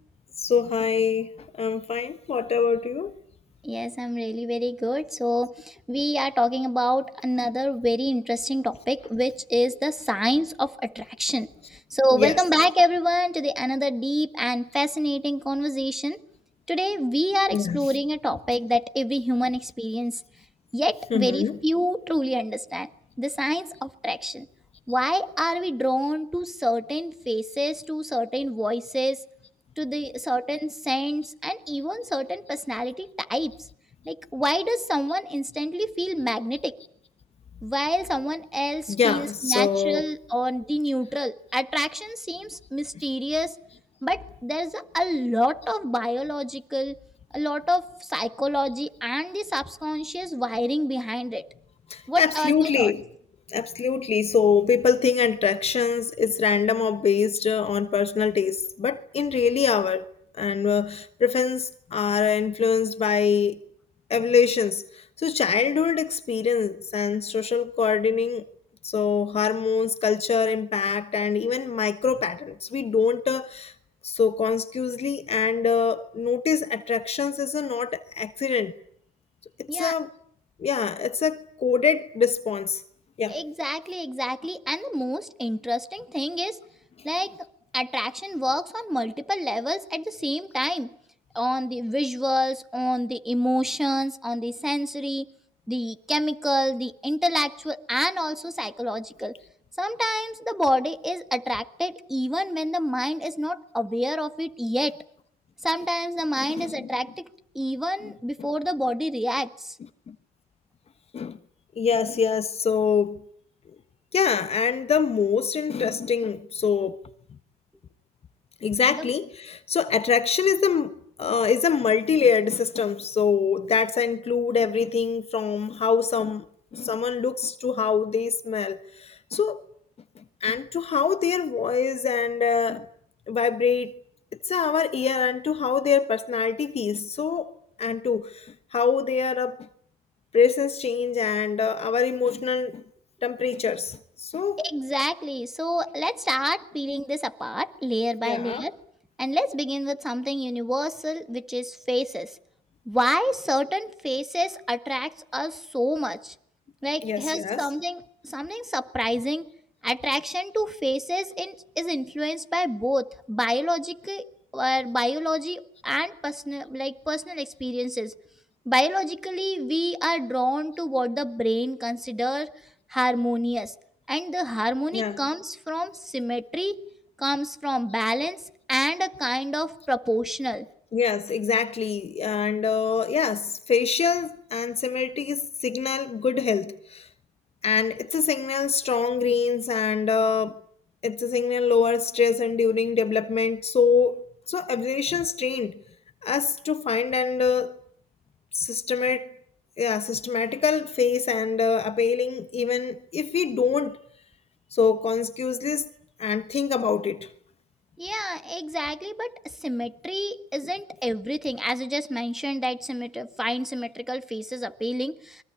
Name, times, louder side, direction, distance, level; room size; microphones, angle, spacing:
voice 1, 0.4-1.3 1.6-3.1 12.1-12.4 17.5-17.8 21.1-21.6 38.9-40.0 51.9-53.0 53.5-60.1 60.4-63.6 64.1-68.4 68.8-73.7 74.0-78.7 79.7-80.1 80.6-82.8 83.2-83.3 106.4-106.9 108.0-108.1 108.4-108.5 110.1-110.2 111.1-111.4 111.8-113.2 114.1-117.0 118.6-126.4 126.7-129.6 130.4-132.8 133.3-133.9 134.4-137.5 137.8-139.6 140.3-142.8 143.2-144.6 148.2-148.6 157.0-157.6 174.9-175.2 180.9-187.1 187.6-190.6 191.0-195.7 196.2-197.8 198.5-199.3 199.8-204.0 204.7-205.9 206.2-207.3, left 6 dB, 35° left, 1.2 m, -24 dB
voice 2, 3.6-16.2 16.7-20.2 20.7-22.9 23.2-24.5 24.9-29.2 29.8-33.5 34.1-36.7 37.6-43.5 44.0-46.9 47.3-51.4 52.1-52.9 79.7-79.9 83.3-86.6 87.0-87.4 87.7-90.9 91.4-95.3 95.7-99.3 99.8-104.9 105.6-107.3 107.6-109.8 118.9-119.1 144.6-148.7 149.2-152.3 152.9-156.3 156.8-159.4 159.8-164.3 164.5-168.1 168.7-172.5 172.9-173.7 174.1-176.8 177.2-178.4 178.7-180.7 208.0-209.3 209.6-215.4, equal, ahead, 1.7 m, -27 dB
27.5 x 22.5 x 8.5 m
cardioid pair, 110°, 17 cm